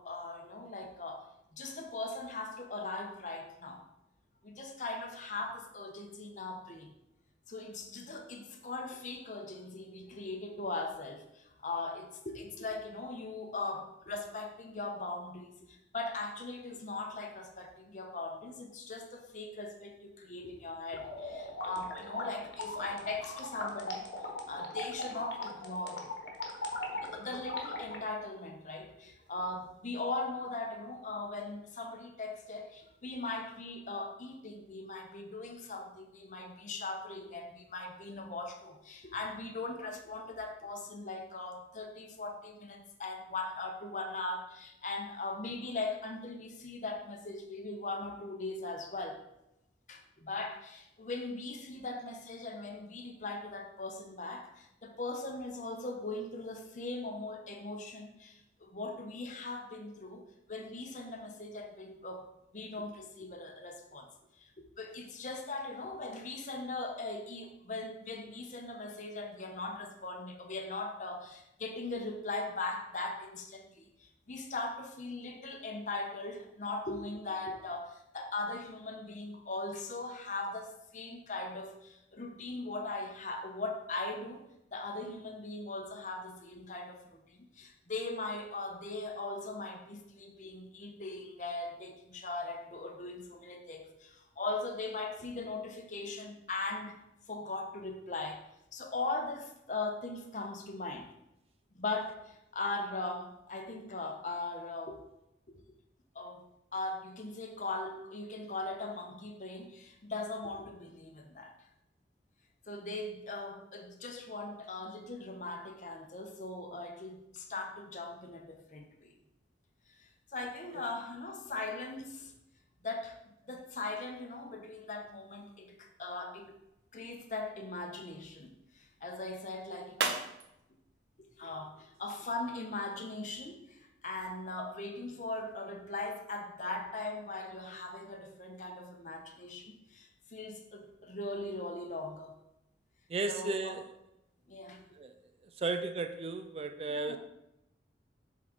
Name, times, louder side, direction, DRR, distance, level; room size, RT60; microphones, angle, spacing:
voice 1, 0.0-3.8 4.4-6.9 7.5-26.1 27.0-49.2 49.9-64.1 64.4-84.4 84.7-87.2 87.6-97.0 97.3-98.4 98.7-101.1 101.8-105.1 106.1-111.5 112.7-119.1 120.0-122.3 122.8-126.6 126.9-130.2 131.4-142.3 143.2-143.8 144.5-144.8 146.9-147.2, left 2 dB, 45° left, 4 dB, 0.7 m, -40 dB
sound 1, 21.0-28.0, left 2 dB, 80° left, 1.1 m, -39 dB
sound 2, 126.3-132.3, right 4 dB, 75° right, 0.7 m, -42 dB
voice 2, 143.1-143.9 145.0-145.1 145.6-147.2, right 3 dB, 35° right, 8 dB, 0.3 m, -34 dB
7.4 x 3.8 x 3.7 m, 0.86 s
head